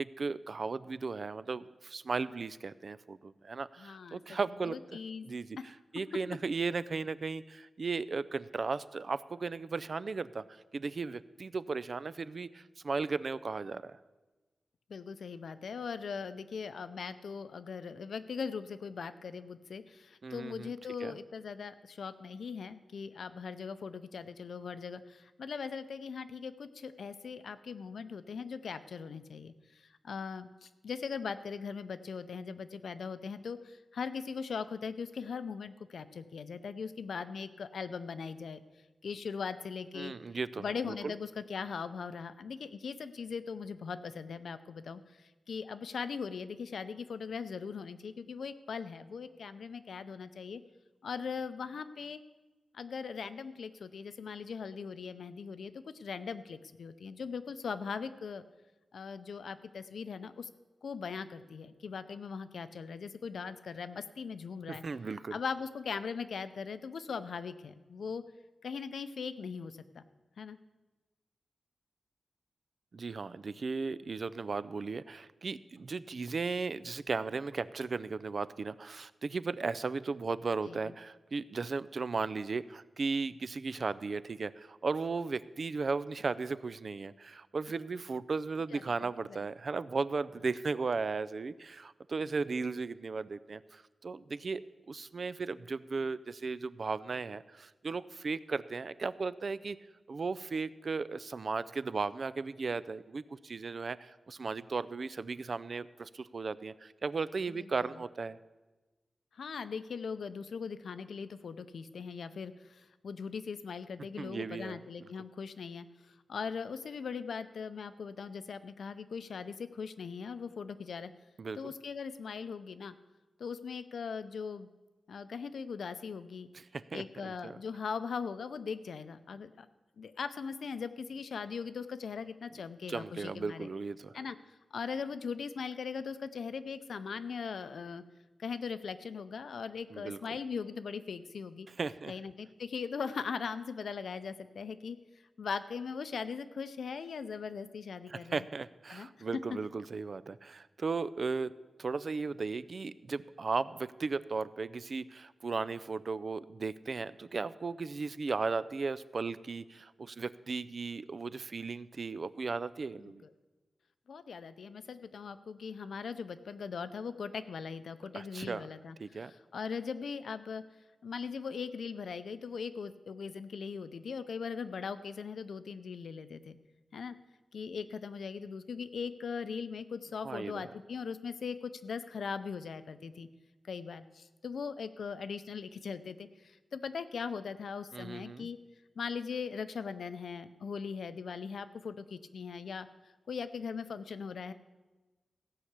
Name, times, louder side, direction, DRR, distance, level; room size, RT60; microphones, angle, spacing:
voice 1, 0.0-4.8 5.2-5.6 5.9-14.0 20.2-20.7 21.0-21.2 40.0-41.1 64.7-65.4 72.9-94.6 94.9-99.8 100.1-108.4 114.2-114.8 121.4-121.7 126.5-127.5 132.9-134.2 139.9-140.2 141.8-142.1 148.1-151.5 151.8-163.2 168.1-168.7 169.0-169.3 180.2-180.6 187.9-188.5, right 4 dB, 45° right, 16 dB, 0.4 m, -36 dB
voice 2, 3.8-4.4 4.6-5.3 5.6-5.7 14.9-38.6 39.0-40.1 40.6-50.6 51.0-52.2 52.7-58.4 58.9-60.5 60.8-64.8 65.3-68.2 68.6-70.0 70.4-70.6 80.6-80.9 88.7-88.8 92.1-92.3 107.5-108.0 109.3-115.9 116.3-121.1 121.5-122.9 123.4-124.7 125.1-126.5 126.9-129.7 130.0-133.7 134.1-134.4 134.7-138.0 138.4-141.7 142.1-145.0 145.4-148.5 148.9-149.4 163.0-163.3 164.1-170.6 171.0-176.6 176.9-177.1 177.5-183.3 183.7-188.6 189.0-192.9 193.3-194.5, left 5 dB, 85° left, 12 dB, 0.6 m, -40 dB
15.5 x 5.7 x 8.1 m, 1.2 s
wide cardioid pair, 180°, 0 cm